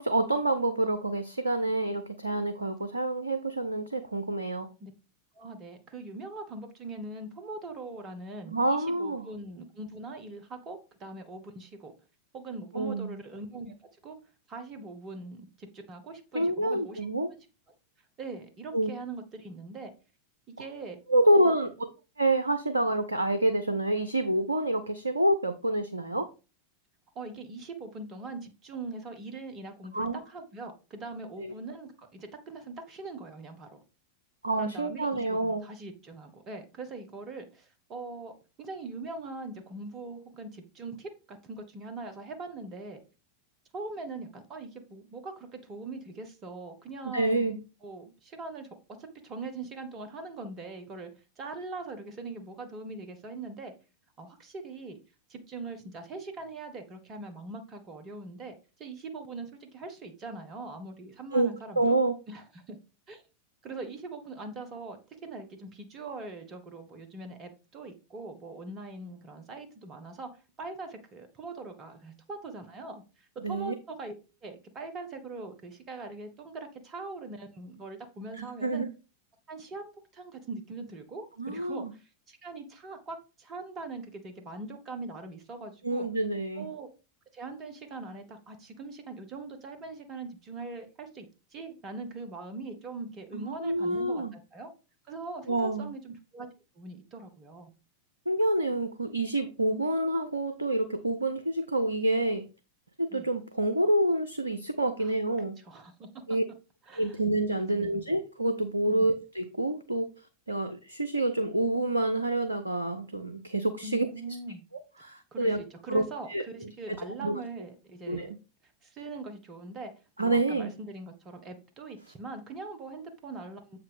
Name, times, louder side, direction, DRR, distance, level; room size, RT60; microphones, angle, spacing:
voice 1, 0.0-4.7 8.5-9.2 12.7-13.2 16.3-17.3 18.7-18.9 21.1-21.7 22.2-26.2 29.9-30.2 31.4-31.5 34.4-35.6 47.1-47.6 61.3-62.1 73.4-73.7 78.4-78.9 81.4-81.9 85.8-86.7 93.3-94.3 95.5-95.9 98.3-102.5 103.0-105.6 106.3-106.4 106.9-110.1 110.5-114.1 115.0-115.6 115.9-116.0 116.3-116.4 116.9-117.4 118.1-118.3 120.2-120.7, right 1 dB, 80° right, 8 dB, 0.6 m, -27 dB
voice 2, 5.3-11.9 12.3-13.7 14.0-14.2 14.5-17.4 18.2-19.9 20.5-21.0 21.3-21.6 26.1-26.2 27.1-33.8 34.6-38.3 38.6-43.0 43.7-48.7 49.0-51.1 51.4-53.7 54.2-55.0 55.3-62.0 62.3-62.8 63.1-63.2 63.6-70.3 70.6-74.1 74.4-78.9 79.5-86.1 86.5-86.9 87.3-94.7 95.1-96.5 96.7-97.7 103.1-103.3 105.0-106.1 106.9-107.2 107.6-108.0 108.9-109.1 113.8-114.6 115.3-115.5 115.8-118.4 118.8-119.9 120.2-123.8, right 3 dB, 30° right, 7 dB, 1.3 m, -42 dB
7.2 x 5.8 x 3.4 m, 0.31 s
figure-of-eight pair, 90°, 0 cm